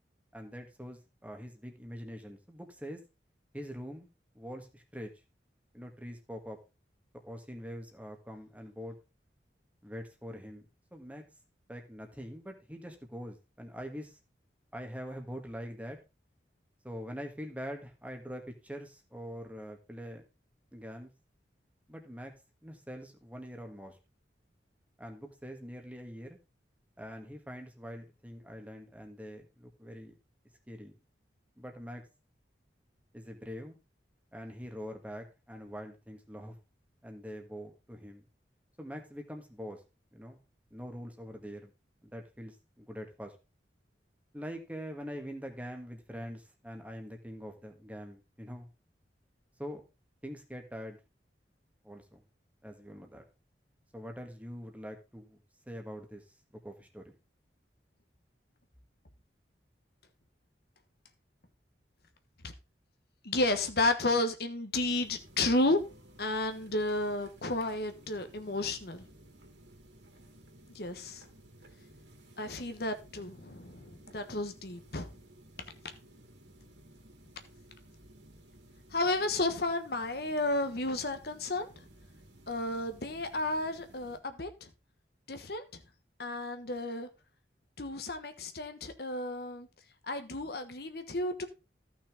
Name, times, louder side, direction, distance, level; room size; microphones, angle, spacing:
voice 1, 0.3-3.0 3.5-4.1 4.3-5.1 5.7-6.6 7.1-9.0 9.8-11.2 11.7-14.2 14.7-16.0 16.8-20.2 20.7-21.1 21.9-22.3 22.6-24.0 25.0-26.4 27.0-30.1 30.7-31.0 31.6-32.0 33.1-33.8 34.3-36.6 37.0-38.2 38.8-39.8 40.1-40.4 40.7-41.7 42.0-43.3 44.3-48.7 49.6-49.8 50.2-51.0 51.8-52.2 52.6-53.2 53.9-55.4 55.7-56.4 56.6-57.1, equal, 10° right, 1.7 m, -44 dB
voice 2, 63.2-65.8 66.2-69.0 70.7-71.3 72.4-75.1 78.9-81.7 82.5-84.7 85.3-85.7 86.2-87.1 87.8-89.7 90.0-91.4, left 2 dB, 60° left, 1.3 m, -32 dB
sound 1, 64.8-84.2, right 1 dB, 80° right, 2.6 m, -57 dB
14.5 x 6.1 x 3.7 m
head